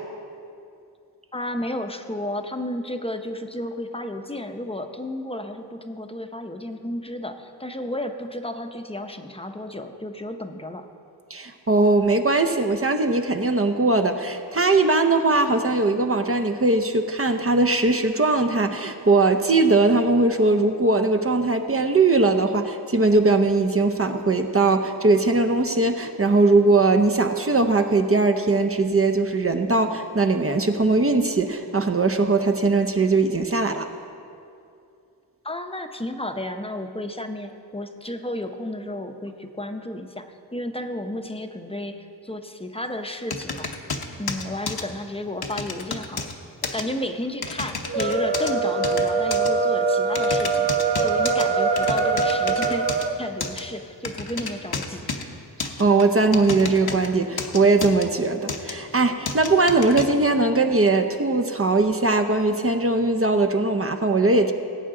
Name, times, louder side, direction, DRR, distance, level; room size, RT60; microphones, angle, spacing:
voice 1, 1.3-10.9 35.4-40.3 40.5-43.7 44.2-46.3 46.7-50.7 51.0-55.1, left 1 dB, 15° left, 6 dB, 0.7 m, -32 dB
voice 2, 11.3-33.9 55.8-64.5, right 3 dB, 35° right, 6 dB, 0.7 m, -20 dB
sound 1, 43.3-44.8 45.4-46.3 46.6-46.8 47.4-48.5 48.8-49.5 50.1-51.4 51.8-53.0 53.4-53.6 54.0-55.2 55.6-57.1 57.4-58.0 58.5-58.7 59.3-60.0, left 4 dB, 65° left, 0.9 m, -30 dB
sound 2, 47.8-53.1, right 4 dB, 80° right, 0.8 m, -22 dB
17.5 x 8.2 x 3.7 m, 2.5 s
wide cardioid pair, 65°, 41 cm